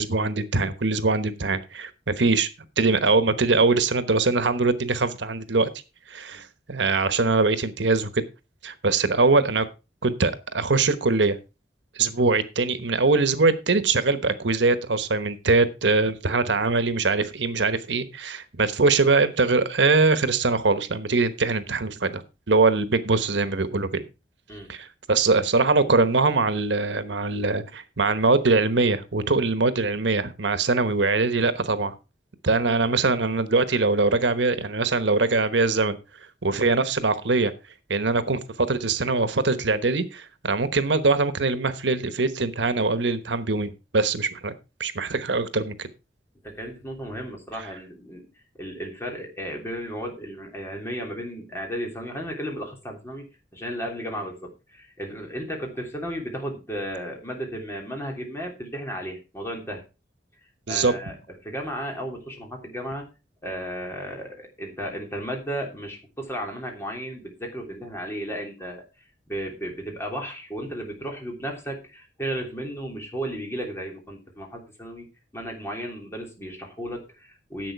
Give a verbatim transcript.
الاسبوع عندي امتحان، كل اسبوع عندي امتحان. مفيش، ابتدي من اول ما ابتدي اول السنه الدراسيه الحمد لله الدنيا خفت عندي دلوقتي آه، علشان انا بقيت امتياز وكده. بس الاول انا كنت اخش الكليه اسبوع التاني، من اول الاسبوع التالت شغال باكويزات، اسايمنتات، امتحانات عملي، مش عارف ايه مش عارف ايه. ما تفوقش بقى امتى غير اخر السنه خالص لما تيجي تمتحن امتحان الفاينل اللي هو البيج بوس زي ما بيقولوا كده. مم. فالصراحه لو قارناها مع ال مع ال مع المواد العلميه وتقل المواد العلميه مع ثانوي واعدادي، لا طبعا. ده انا انا مثلا انا دلوقتي لو لو راجع بيا، يعني مثلا لو راجع بيا الزمن وفيها نفس العقليه ان انا اكون في فتره الثانوي او فتره الاعدادي، انا ممكن ماده واحده ممكن المها في ليله في ليله الامتحان او قبل الامتحان بيومين، بس مش محتاج مش محتاج حاجه اكتر من كده. انت اتكلمت في نقطة مهمة الصراحة، يعني ال- الفرق آه، بين المواد العلمية ما بين إعدادي وثانوي. أنا بتكلم بالأخص عن ثانوي عشان اللي قبل جامعة بالظبط. ال- أنت كنت في ثانوي بتاخد آه، مادة ما، منهج ما، بتمتحن عليها، الموضوع انتهى. بالظبط. آه، في جامعة أول ما بتخش مرحلة الجامعة، آه، أنت أنت المادة مش مقتصرة على منهج معين بتذاكره وبتمتحن عليه، لا أنت ب- ب- بتبقى بحر وأنت اللي بتروح له بنفسك تغرف منه، مش هو اللي بيجي لك زي ما كنت في مرحلة الثانوي منهج معين مدرس بيشرحه لك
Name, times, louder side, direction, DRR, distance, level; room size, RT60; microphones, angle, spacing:
voice 1, 0.0-2.5 2.8-5.7 6.1-8.2 8.6-9.7 10.0-11.4 11.9-22.2 22.5-24.0 24.7-31.9 32.4-36.0 36.4-37.5 37.9-44.5 44.8-45.9 60.7-60.9, right 3 dB, 90° right, 12 dB, 1.1 m, -22 dB
voice 2, 46.4-48.3 48.6-53.3 53.5-59.8 60.7-61.1 61.4-63.1 63.4-68.8 69.3-75.1 75.3-77.7, equal, 15° left, 1 dB, 3.0 m, -34 dB
11.0 x 7.7 x 4.6 m, 0.29 s
head